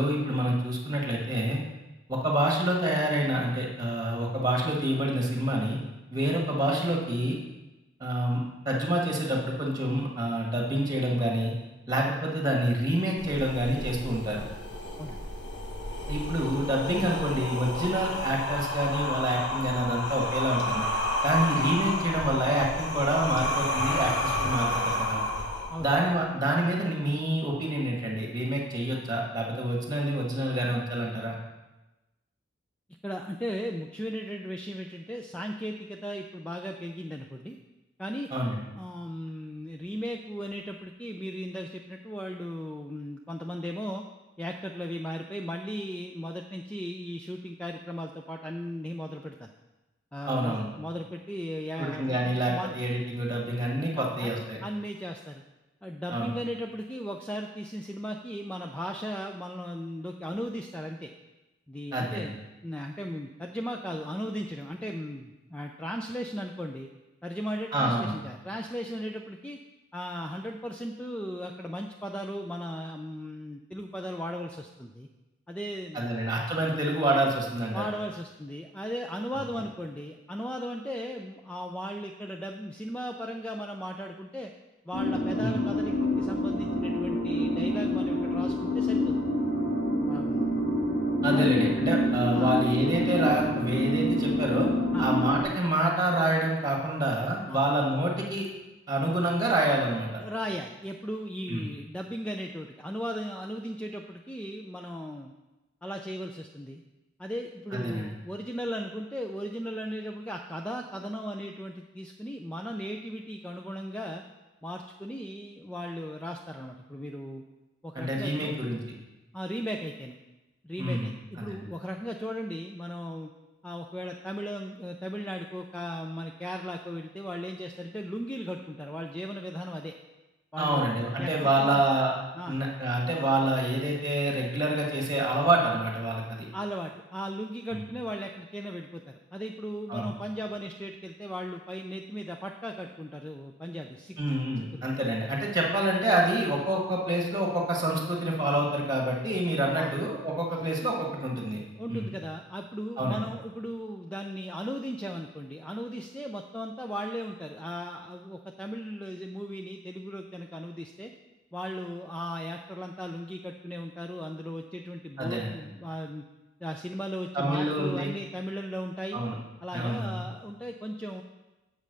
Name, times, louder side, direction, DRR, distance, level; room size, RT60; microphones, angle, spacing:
voice 1, 0.0-1.6 2.1-5.8 6.1-7.4 8.0-11.5 11.9-14.4 16.1-20.9 21.2-25.2 25.8-31.4 38.3-38.6 50.3-50.7 51.8-54.6 56.1-56.3 61.9-62.3 67.7-68.1 75.9-77.8 85.4-85.6 91.2-94.7 95.0-98.5 98.9-100.2 101.5-101.7 107.7-108.1 117.9-118.8 120.8-121.1 121.4-121.6 130.6-132.2 132.5-136.5 137.7-137.8 139.9-140.1 144.2-151.6 151.9-152.1 153.0-153.2 165.2-165.5 167.3-168.1 169.1-169.3 169.7-170.2, right 1 dB, 20° right, 0 dB, 1.6 m, -27 dB
sound 1, 13.2-26.2, left 1 dB, 60° left, 1.1 m, -31 dB
voice 2, 33.0-37.6 38.0-38.3 38.8-44.0 44.4-49.5 50.1-52.7 53.9-54.3 54.6-55.4 55.8-61.1 61.7-62.3 62.6-66.9 67.2-69.6 69.9-75.1 75.5-76.1 77.7-84.5 84.9-89.1 90.1-90.6 91.2-91.7 92.3-92.5 94.9-95.1 97.5-97.6 100.2-105.3 105.8-106.8 107.2-114.2 114.6-117.4 117.8-118.6 119.3-120.2 120.6-123.3 123.6-129.9 130.5-130.9 131.2-131.8 132.3-132.6 136.5-144.4 144.7-144.8 149.8-150.0 150.5-150.6 151.8-161.1 161.5-166.2 166.6-169.2 169.6-171.2, equal, 5° left, 2 dB, 0.4 m, -37 dB
sound 2, 84.9-95.4, left 1 dB, 45° left, 1.4 m, -27 dB
7.5 x 5.3 x 6.5 m, 1.0 s
head